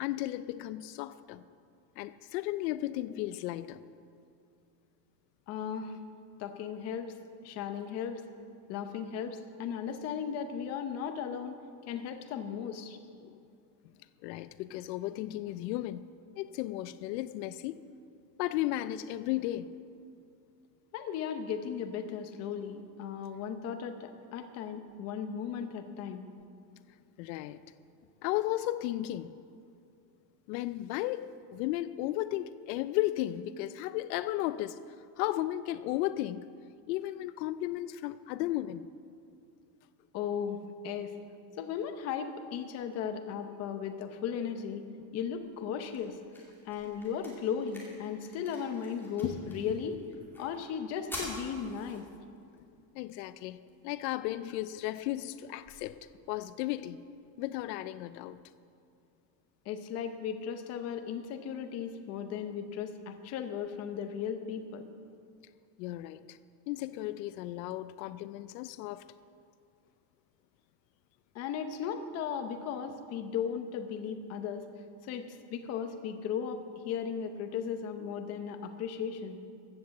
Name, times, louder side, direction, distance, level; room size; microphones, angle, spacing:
voice 1, 0.0-1.4 2.0-3.8 13.2-13.3 14.2-16.0 16.4-17.8 18.4-19.7 27.2-27.6 28.2-29.3 30.5-34.8 35.2-36.5 36.9-38.9 52.9-53.6 53.8-56.0 56.3-57.0 57.4-58.4 65.8-66.4 66.7-69.0, left 15 dB, 80° left, 0.6 m, -34 dB
voice 2, 5.5-6.0 6.4-7.1 7.4-8.2 8.7-11.5 11.9-13.0 20.9-26.2 40.1-41.2 41.6-44.9 45.1-46.2 46.7-50.0 50.4-52.0 59.7-64.9 71.3-74.7 75.0-79.4, left 7 dB, 30° left, 0.8 m, -36 dB
sound 1, 45.3-57.3, left 1 dB, 5° left, 2.5 m, -50 dB
15.5 x 8.7 x 7.1 m
cardioid pair, 175°, 49 cm